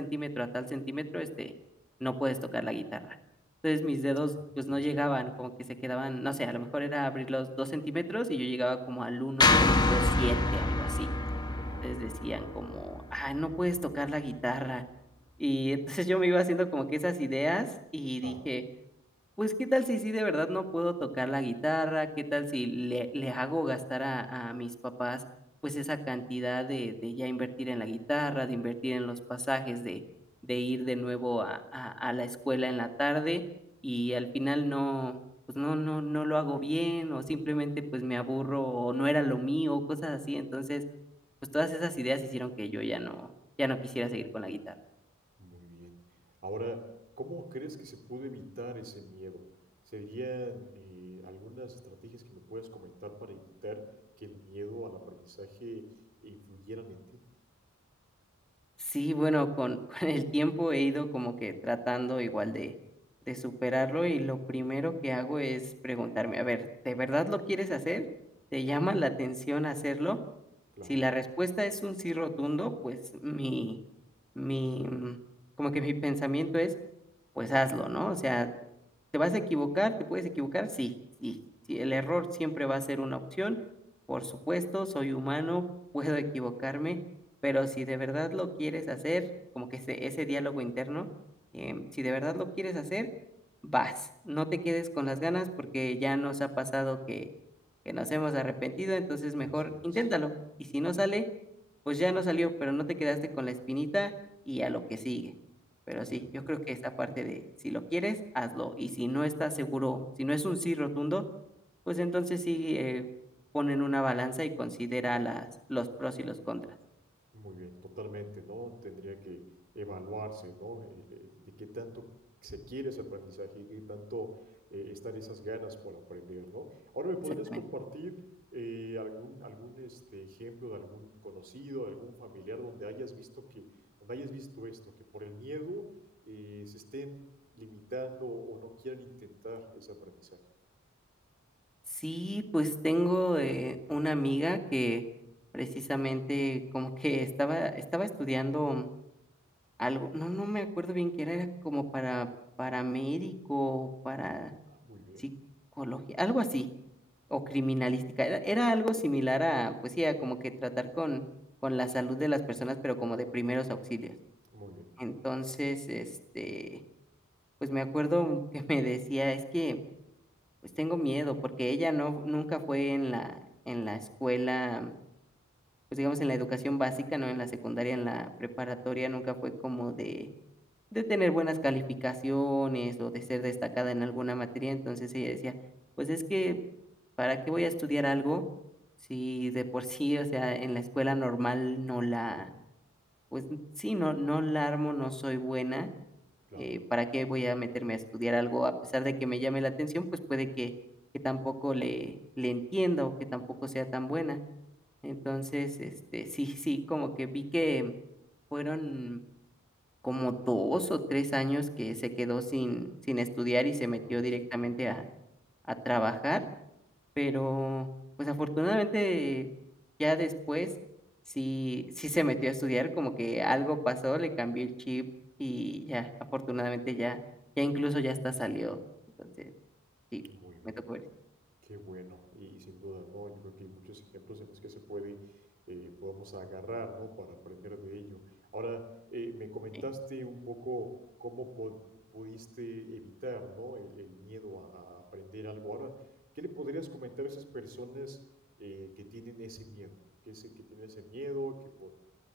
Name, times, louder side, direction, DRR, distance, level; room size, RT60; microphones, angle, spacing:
voice 1, 0.0-1.5 2.0-3.2 3.6-5.5 5.8-11.1 11.8-14.8 15.4-17.7 17.9-18.6 19.4-24.7 25.0-25.2 25.6-30.0 30.4-33.4 33.8-35.2 35.5-40.8 41.5-43.3 43.6-44.7 58.9-62.7 63.3-68.1 68.5-70.2 70.9-73.8 74.4-75.2 75.6-76.7 77.4-78.5 79.1-80.9 81.2-81.4 81.7-83.6 84.1-85.6 85.9-87.0 87.4-89.3 89.6-91.1 91.5-93.1 93.6-93.9 94.2-97.3 97.9-100.3 100.7-101.2 101.9-104.1 104.5-105.3 105.9-111.2 111.9-113.0 113.5-116.6 127.5-127.6 142.0-145.0 145.5-148.9 149.8-152.3 152.6-154.5 155.2-155.3 155.8-156.7 157.3-161.2 161.6-164.1 165.0-166.1 166.3-166.8 167.6-169.8 170.8-173.4 173.7-174.9 175.9-180.3 180.9-185.5 186.0-186.6 187.2-188.4 189.1-192.5 193.3-195.9 196.5-200.7 201.2-204.4 205.0-207.9 208.5-209.2 210.0-215.0 215.7-216.4 217.2-217.9 218.2-219.5 220.0-220.7 221.4-225.1 225.4-227.2 227.6-228.8 229.2-229.5 230.1-230.2 230.6-231.0, equal, 5° left, 6 dB, 1.9 m, -31 dB
voice 2, 4.7-5.0 11.3-11.9 18.2-18.5 45.4-46.0 46.4-49.5 49.9-55.9 56.2-57.0 70.8-71.0 99.5-100.0 106.1-106.5 117.3-119.5 119.7-122.1 122.4-133.6 134.0-134.8 135.1-135.9 136.2-137.2 137.5-140.4 154.7-155.3 164.5-164.9 196.5-196.7 214.1-214.3 214.6-214.8 230.2-230.8 231.6-245.9 246.3-248.2 248.6-249.9 250.2-251.9, right 1 dB, 45° right, 8 dB, 3.2 m, -42 dB
sound 1, 9.4-13.7, left 2 dB, 20° left, 1.0 m, -27 dB
22.0 x 16.5 x 7.6 m, 0.81 s
head